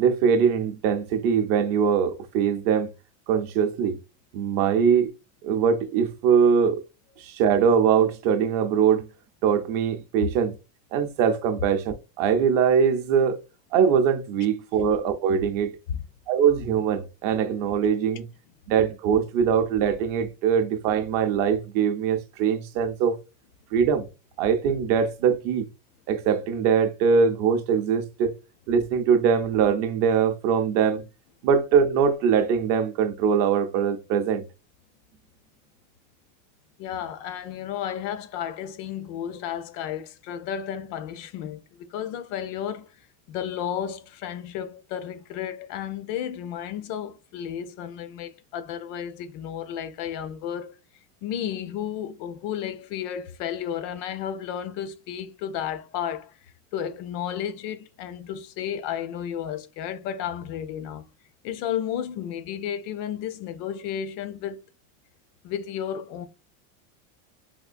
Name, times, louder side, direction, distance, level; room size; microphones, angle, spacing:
voice 1, 0.0-2.9 3.3-4.0 4.3-5.1 5.4-6.8 7.2-9.1 9.4-10.5 10.9-13.4 13.7-15.7 16.3-18.3 18.7-23.2 23.7-24.1 24.4-25.7 26.1-28.3 28.7-31.0 31.4-34.4, right 7 dB, 50° right, 0.7 m, -22 dB
voice 2, 36.8-42.9 43.3-50.8 51.2-56.3 56.7-61.0 61.4-64.6 65.4-66.3, left 9 dB, 45° left, 0.5 m, -33 dB
3.5 x 3.0 x 2.4 m
supercardioid pair, 150°, 40 cm